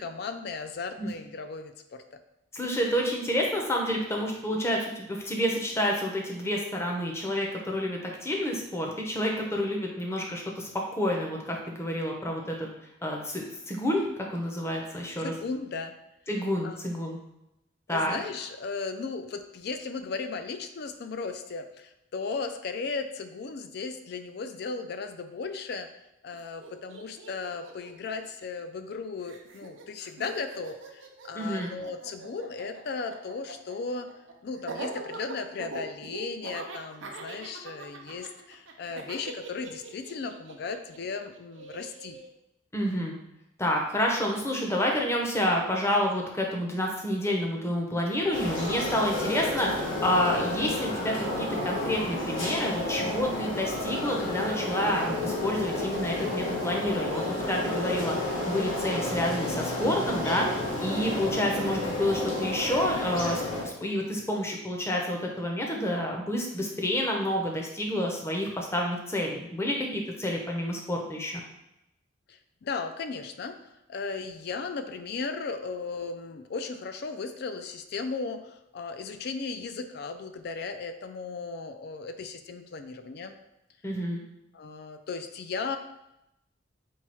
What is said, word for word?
Командный азартный игровой вид спорта. Слушай, это очень интересно, на самом деле, потому что, получается, у тебя- в тебе сочетаются вот эти две стороны. Человек, который любит активный спорт, и человек, который любит немножко что-то спокойное. Вот как ты говорила про вот этот а, ци- цигуль, как он называется еще раз? Цигун, да. Цигун, А, цигун. Ты Так. знаешь, э, ну вот если мы говорим о личностном росте, то скорее цигун здесь для него сделал гораздо больше, э, потому что поиграть э, в игру, ну, ты всегда готов, а, Мгм. но цигун это то, что, ну, там есть определенное преодоление, там, знаешь, э, есть э, вещи, которые действительно помогают тебе м, расти. Мгм. Так, хорошо. Ну слушай, давай вернемся, пожалуй, вот к этому двенадцатинедельному твоему планированию. Мне стало интересно, а, есть ли у тебя какие-то конкретные примеры, вот чего ты достигла, когда начала использовать именно этот метод планирования? Вот у тебя, ты говорила, были цели, связанные со спортом, да, и, получается, может быть, было что-то еще, а, с- и вот ты с помощью, получается, вот этого метода быс- быстрее намного достигла своих поставленных целей. Были какие-то цели помимо спорта еще? Да, конечно. Э, Я, например, эм, очень хорошо выстроила систему а, изучения языка благодаря этому, э, этой системе планирования. Мгм. А, То есть я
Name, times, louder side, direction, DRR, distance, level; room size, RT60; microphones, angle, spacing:
voice 1, 0.0-2.0 15.2-16.0 16.6-16.9 17.9-25.9 26.2-34.1 34.4-42.2 72.3-83.3 84.5-85.8, left 4 dB, 55° left, 8 dB, 0.4 m, -36 dB
voice 2, 2.5-10.7 11.0-12.7 13.0-15.3 16.3-17.2 17.9-18.2 31.3-31.7 42.7-43.1 43.6-60.5 60.8-71.3 83.8-84.2, equal, 15° left, 0 dB, 0.6 m, -29 dB
Laughter, 26.3-26.4 26.6-29.0 29.2-42.3, right 3 dB, 80° right, 0.6 m, -42 dB
sound 1, 48.3-63.6, left 2 dB, 85° left, 1.4 m, -31 dB
4.5 x 2.3 x 4.3 m, 0.87 s
head